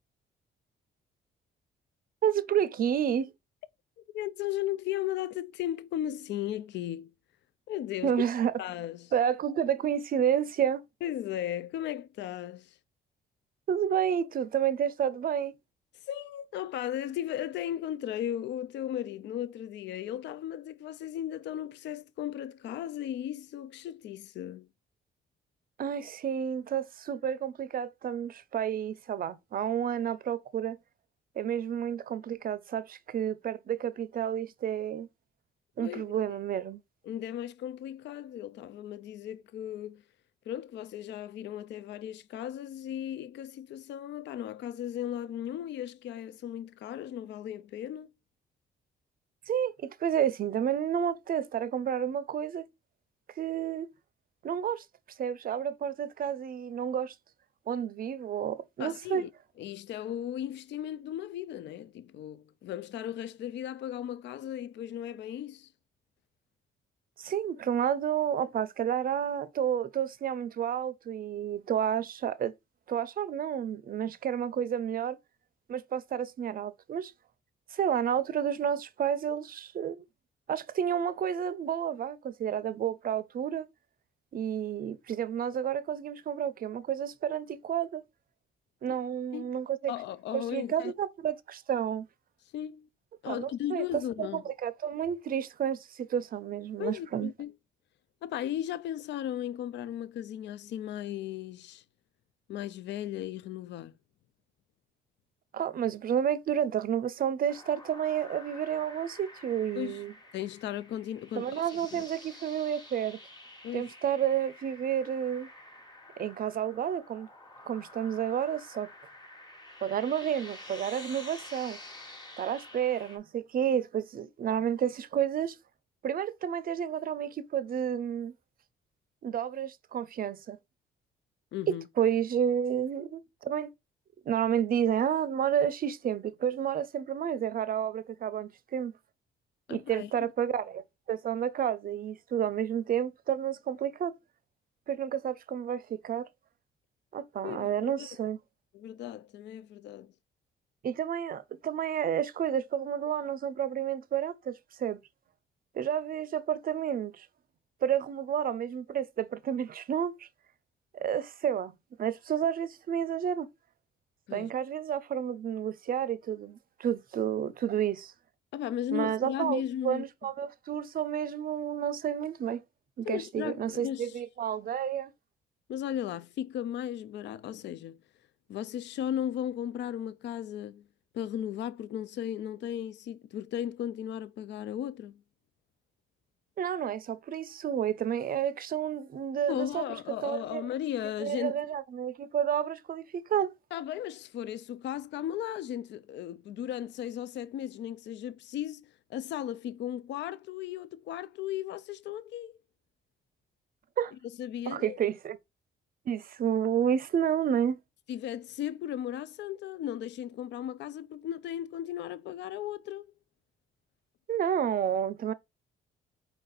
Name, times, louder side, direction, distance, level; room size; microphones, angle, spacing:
voice 1, 2.2-3.3 8.0-8.5 9.1-10.8 13.7-15.5 25.8-30.8 31.4-35.1 35.8-36.8 49.5-52.7 53.4-53.9 54.4-54.9 55.2-57.1 57.7-59.3 67.2-72.5 72.9-75.2 75.7-77.1 77.7-80.0 80.5-83.7 84.3-88.0 88.8-89.9 90.3-92.1 93.3-93.8 94.2-97.3 105.5-110.1 111.4-113.2 113.7-115.5 116.2-117.3 117.7-118.9 119.8-121.8 122.4-125.6 126.0-128.3 129.2-130.6 132.0-133.7 134.3-138.9 139.7-140.8 141.1-144.1 144.9-146.3 147.1-148.4 150.8-155.0 155.7-157.3 157.8-160.3 161.0-161.7 162.0-163.5 164.3-168.1 168.9-172.6 173.0-175.1 186.6-190.6 191.2-193.5 204.0-204.1 204.7-205.4 206.1-207.8 214.3-215.3, right 9 dB, 45° right, 0.5 m, -30 dB
voice 2, 4.1-7.1 7.7-8.2 8.6-9.1 11.0-12.8 16.0-24.7 35.8-36.3 37.0-40.0 40.5-48.1 58.8-59.3 59.6-65.7 88.9-89.0 89.3-89.5 89.9-90.9 92.5-92.9 93.2-94.4 96.8-97.5 98.2-101.8 102.5-103.9 109.8-110.0 110.3-112.0 113.6-113.9 131.5-131.9 139.7-140.1 147.4-148.1 148.7-150.1 164.3-164.5 168.5-170.0 173.0-174.2 175.7-178.0 178.5-180.9 181.1-185.2 189.5-191.6 193.7-202.6 204.4-205.0 208.1-213.1, left 11 dB, 65° left, 0.4 m, -36 dB
sound 1, 107.5-123.2, left 2 dB, 20° left, 1.3 m, -49 dB
4.4 x 2.6 x 3.9 m
cardioid pair, 90°, 20 cm